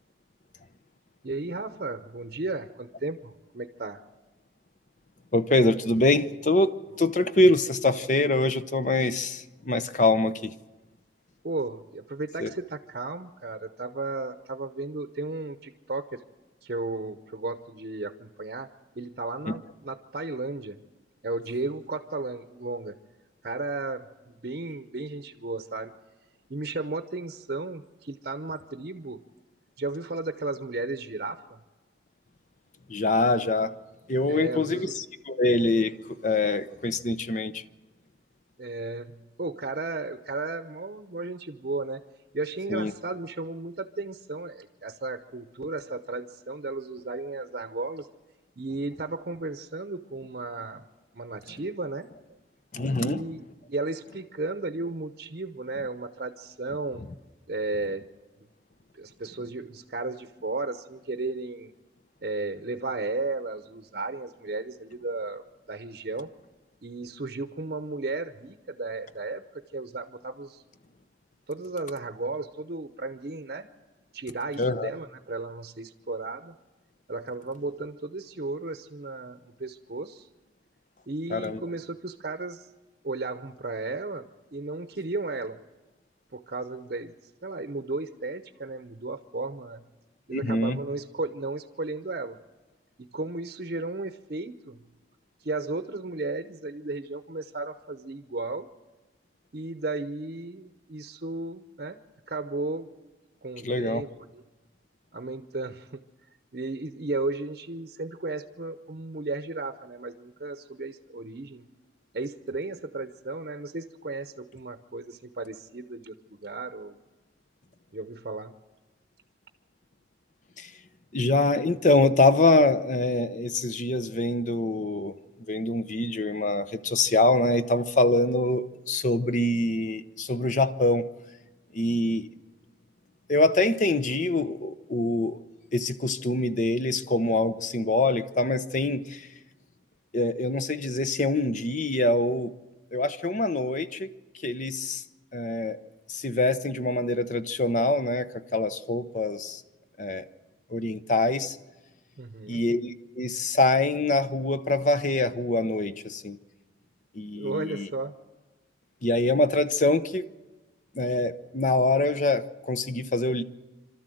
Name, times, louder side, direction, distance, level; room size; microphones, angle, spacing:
voice 1, 1.2-4.0 11.4-16.2 16.6-20.8 21.2-23.0 23.4-25.9 26.5-29.2 29.8-31.6 34.3-35.0 38.6-42.0 42.3-48.1 48.6-50.8 51.1-52.1 53.0-57.1 57.5-58.1 58.9-61.7 62.2-66.3 66.8-69.4 69.7-70.6 71.5-73.7 74.1-76.6 77.1-80.3 81.1-82.7 83.0-85.6 86.3-87.1 87.4-89.8 90.3-92.4 93.0-94.8 95.4-98.7 99.5-102.0 102.3-103.0 103.4-104.4 105.1-106.0 106.5-111.7 112.1-117.0 117.9-118.5 152.2-152.6 157.3-158.1, right 3 dB, 55° right, 0.7 m, -34 dB
voice 2, 5.3-6.7 7.0-10.5 12.4-12.5 19.5-19.6 32.9-33.7 34.1-35.9 36.2-37.6 42.7-42.9 52.7-53.2 74.6-74.9 81.3-81.6 90.3-90.8 103.6-104.0 120.6-120.7 121.1-125.1 125.5-131.0 131.7-132.3 133.3-135.4 135.7-139.3 140.1-142.5 142.9-144.1 144.4-145.0 145.3-145.8 146.1-149.6 150.0-150.2 150.7-151.6 152.5-156.4 157.1-157.9 159.0-160.3 161.0-163.4, left 2 dB, 45° left, 0.7 m, -24 dB
27.5 x 13.0 x 7.8 m
head